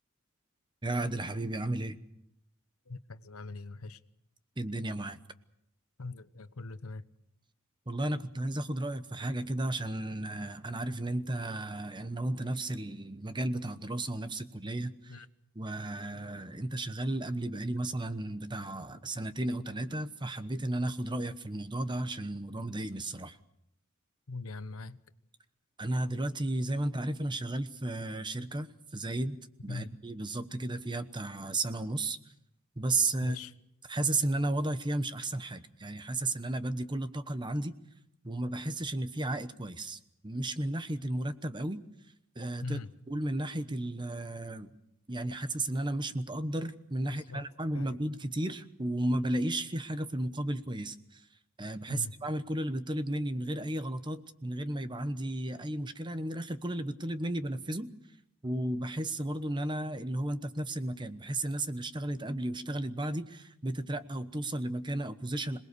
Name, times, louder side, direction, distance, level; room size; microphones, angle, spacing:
voice 1, 0.8-2.0 4.6-5.2 7.9-15.2 15.5-23.4 25.8-29.4 29.6-32.2 32.8-33.4 33.9-37.7 38.2-41.8 42.4-42.8 43.1-44.7 45.1-51.2 51.6-57.9 58.4-65.6, right 1 dB, 20° right, 1.0 m, -34 dB
voice 2, 2.9-4.0 6.0-7.0 15.1-15.3 24.3-25.0 29.7-29.9 33.2-33.5 42.6-42.9 47.1-47.5 47.7-48.0 51.9-52.1, left 3 dB, 75° left, 1.1 m, -41 dB
26.5 x 19.5 x 6.8 m
head